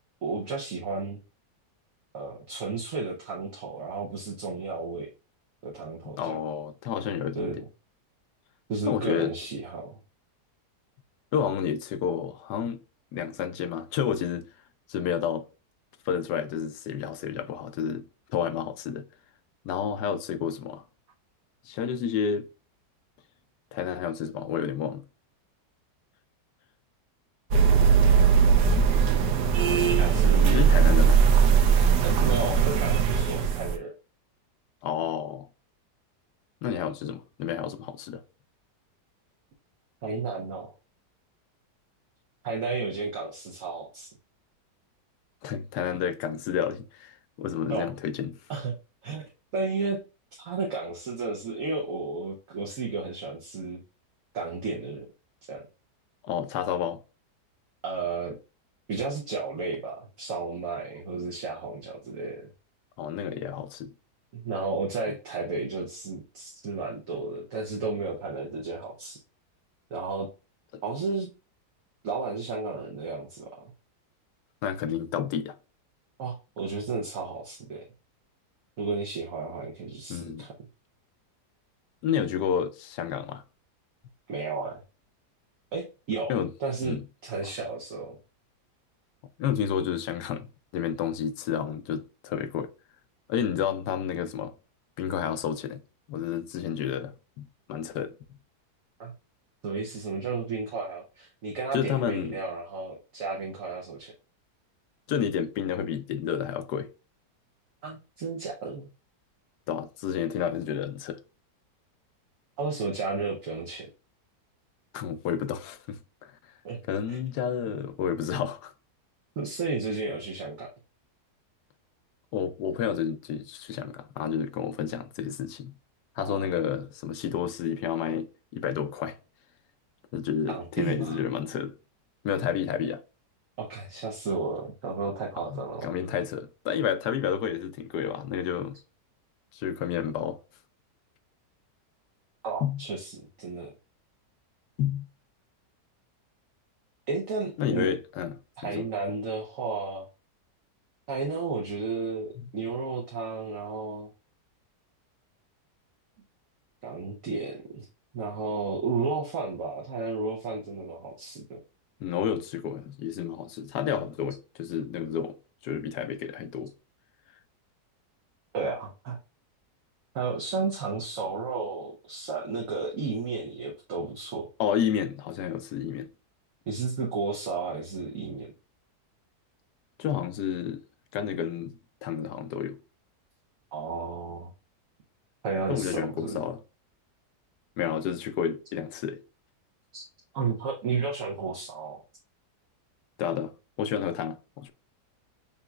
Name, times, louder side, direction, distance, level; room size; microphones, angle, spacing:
voice 1, 0.2-1.2 2.1-5.1 5.6-6.4 7.3-7.6 8.7-10.0 30.0-30.6 32.0-33.9 40.0-40.7 42.4-44.2 47.7-47.9 48.5-48.7 49.0-49.2 49.5-50.0 50.4-53.8 54.3-55.1 55.5-55.6 57.8-58.4 58.9-62.5 64.3-69.2 69.9-70.3 70.8-71.3 72.0-73.7 76.2-77.8 78.8-80.5 84.3-84.8 85.7-88.2 99.0-99.1 99.6-104.1 107.8-108.9 112.6-113.9 116.6-116.8 117.1-117.2 117.7-117.8 119.4-120.7 126.2-126.5 130.5-131.2 133.6-135.9 142.4-143.7 147.1-147.9 148.6-150.1 151.1-154.1 156.8-157.9 158.1-161.6 168.5-169.2 170.1-174.5 176.7-178.5 183.7-184.5 185.4-186.4 189.9-190.0 190.3-192.0, right 4 dB, 55° right, 1.2 m, -33 dB
voice 2, 6.0-7.5 8.9-9.3 11.3-12.8 13.1-14.5 14.9-15.4 16.1-19.0 19.6-20.8 21.6-22.5 23.7-25.0 30.4-31.2 34.8-35.5 36.6-38.2 45.4-48.4 56.2-57.0 63.0-63.9 70.7-70.8 74.6-75.5 80.1-80.5 82.0-83.4 86.3-86.5 86.8-87.0 89.4-92.7 93.3-94.5 95.0-95.8 96.1-98.1 101.7-102.4 105.1-106.9 109.7-111.2 114.9-116.3 116.9-118.7 122.3-125.7 126.2-128.3 128.5-129.2 130.1-131.7 132.2-133.0 135.5-138.7 139.5-140.4 142.6-142.8 144.8-145.0 147.6-148.3 148.6-148.9 152.4-152.5 162.0-165.4 165.6-166.7 174.6-176.1 180.0-180.8 181.1-182.8 185.7-186.6 187.8-189.2 193.2-193.5 193.8-194.7, left 8 dB, 75° left, 1.1 m, -30 dB
sound 1, 27.5-33.8, right 6 dB, 85° right, 1.3 m, -20 dB
6.8 x 2.9 x 2.4 m
omnidirectional pair, 1.8 m